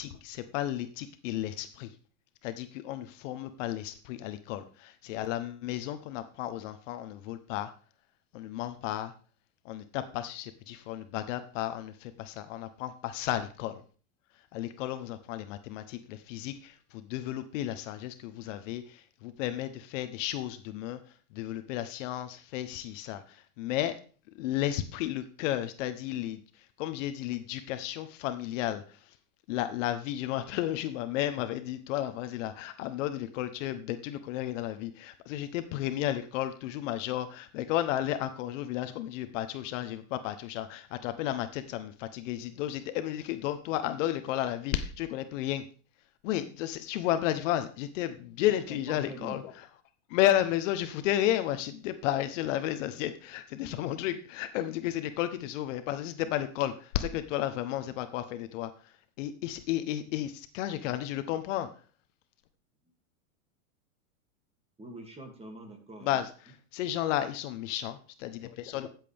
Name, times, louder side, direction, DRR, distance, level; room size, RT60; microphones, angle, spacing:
voice 1, 0.0-2.0 2.4-7.7 8.3-9.1 9.6-13.8 14.3-24.0 24.3-29.2 29.5-45.6 46.2-49.5 50.1-61.7 66.0-66.3 66.7-68.9, left 13 dB, 55° left, 11 dB, 1.0 m, -33 dB
voice 2, 48.4-49.4 64.8-66.2, right 1 dB, 15° right, 3 dB, 2.6 m, -45 dB
14.5 x 7.6 x 3.5 m, 0.39 s
hypercardioid pair, 120°, 44 cm